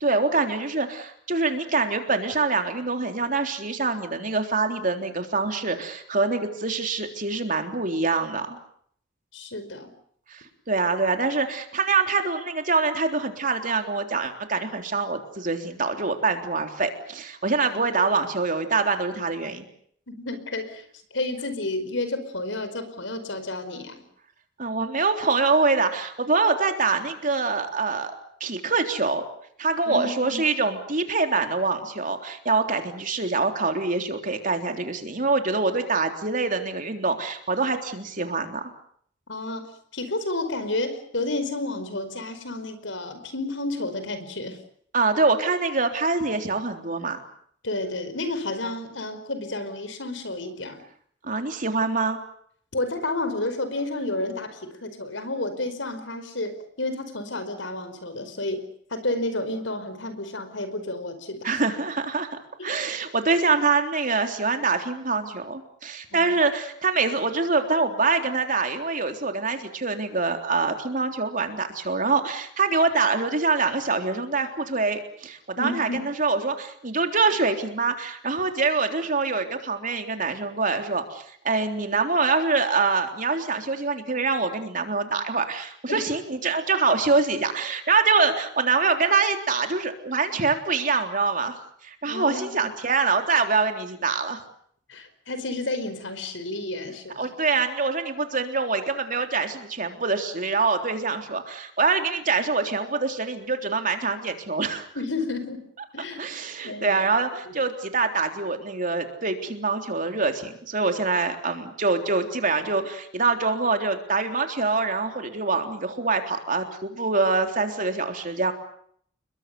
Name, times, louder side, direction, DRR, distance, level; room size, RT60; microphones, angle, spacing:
voice 1, 0.0-8.6 10.3-19.6 24.6-28.1 28.4-29.2 29.6-38.6 44.9-47.2 51.3-52.2 61.4-91.5 91.8-94.4 97.2-104.9 106.2-118.5, right 4 dB, 45° right, 6 dB, 3.6 m, -25 dB
voice 2, 9.3-9.9 20.1-20.8 21.1-24.0 29.9-30.4 39.3-39.6 39.9-44.6 47.6-50.8 52.7-58.6 58.9-61.6 66.1-66.3 75.6-76.1 85.9-86.0 92.1-92.7 94.9-97.3 105.0-105.7 105.9-106.2 106.6-107.0, left 2 dB, 90° left, 11 dB, 5.1 m, -31 dB
29.5 x 22.5 x 6.8 m, 0.64 s
head